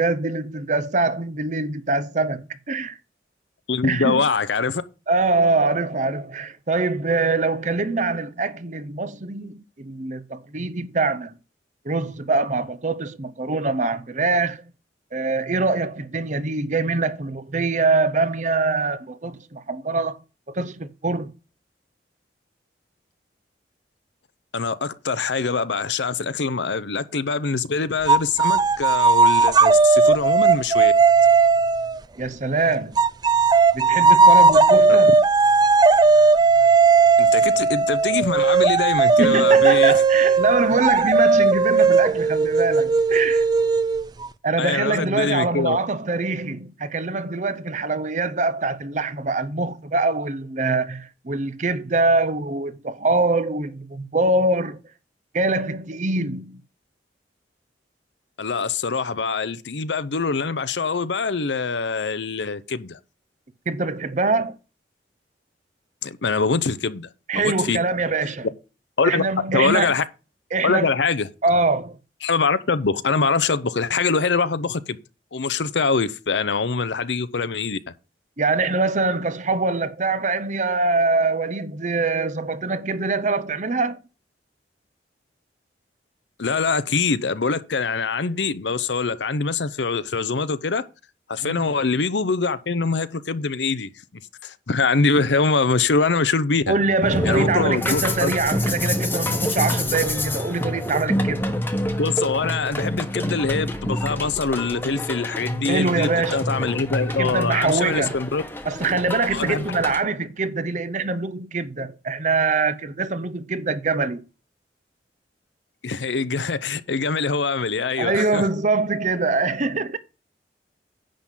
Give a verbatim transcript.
دي اللي بتبقى الساعه اتنين بالليل دي بتاع السمك. اللي بتجوعك، عارفها؟ اه اه عارفها عارفها. طيب لو اتكلمنا عن الاكل المصري التقليدي بتاعنا، رز بقى مع بطاطس، مكرونه مع فراخ، آه ايه رايك في الدنيا دي؟ جاي منك في ملوخيه، باميه، بطاطس محمره، بطاطس في الفرن؟ انا اكتر حاجه بقى بعشقها في الاكل الاكل بقى بالنسبه لي بقى غير السمك والسي فود عموما، المشويات. يا سلام، بتحب الطرب والكفته؟ انت كت... انت بتيجي في ملعبي ليه دايما كده بقى في... لا انا بقول لك في ماتشنج بينا في الاكل، خلي بالك. انا داخل لك دلوقتي على منعطف تاريخي، هكلمك دلوقتي في الحلويات بقى بتاعت اللحمه بقى، المخ بقى وال والكبده والطحال والممبار، جاي لك في التقيل. لا الصراحه بقى التقيل بقى بدول اللي انا بعشقه قوي بقى الكبده. الكبده بتحبها؟ ما انا بموت في الكبده. حلو الكلام يا باشا. اقول لك طب اقول لك على حاجه اقول لك على حاجه اه انا ما بعرفش اطبخ انا ما بعرفش اطبخ الحاجه الوحيده اللي بعرف اطبخها الكبده، ومشهور فيها قوي انا عموما لحد يجي ياكلها من ايدي يعني. يعني احنا مثلا كاصحاب ولا بتاع، فاهمني يا وليد، ظبط لنا الكبده دي، تعرف تعملها؟ لا لا اكيد، انا بقول لك يعني عندي، بص اقول لك عندي مثلا في في العزومات وكده، عارفين هو اللي بيجوا بيجوا عارفين ان هم هياكلوا كبده من ايدي. عندي هم مشهور وانا مشهور بيها. قول لي يا باشا طريقه عمل الكبده سريعه كده كده، الكبده ما بتاخدش عشر دقايق مننا، قول لي طريقه عمل الكبده. بص هو انا بحب الكبده اللي هي بتبقى فيها بصل والفلفل الحاجات دي. حلو يا باشا، طعم الكبده المحوجه. اصل خلي بالك انت جيت في ملعبي في الكبده دي، لان احنا ملوك الكبده، احنا كرداسه ملوك الكبده الجملي. الجملي هو عملي. ايوه ايوه بالظبط كده.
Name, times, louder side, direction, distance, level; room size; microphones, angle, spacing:
voice 1, 0.0-3.0 3.8-4.2 5.1-11.3 11.8-14.6 15.1-20.2 20.5-21.3 32.2-33.0 33.7-35.1 39.2-43.4 44.4-54.8 55.3-56.6 63.7-64.5 67.3-68.5 69.0-69.9 70.5-70.9 71.4-72.0 78.4-84.0 91.4-91.7 96.7-101.6 105.7-106.4 107.2-108.2 108.7-114.2 118.0-120.0, right 3 dB, 45° right, 0.8 m, -23 dB
voice 2, 3.7-4.8 24.5-30.9 34.9-35.0 37.2-39.9 44.6-45.8 58.4-63.0 66.0-67.8 69.0-69.2 69.5-70.0 70.6-71.3 72.2-75.0 75.3-77.8 86.4-90.8 91.3-93.9 94.4-96.8 97.2-98.3 102.0-108.4 109.3-109.7 115.8-118.4, left 4 dB, 85° left, 0.8 m, -23 dB
sound 1, 28.1-32.0 33.0-44.3, right 4 dB, 25° right, 0.4 m, -16 dB
sound 2, 97.0-110.0, left 1 dB, 10° left, 1.1 m, -27 dB
10.5 x 3.8 x 7.4 m
head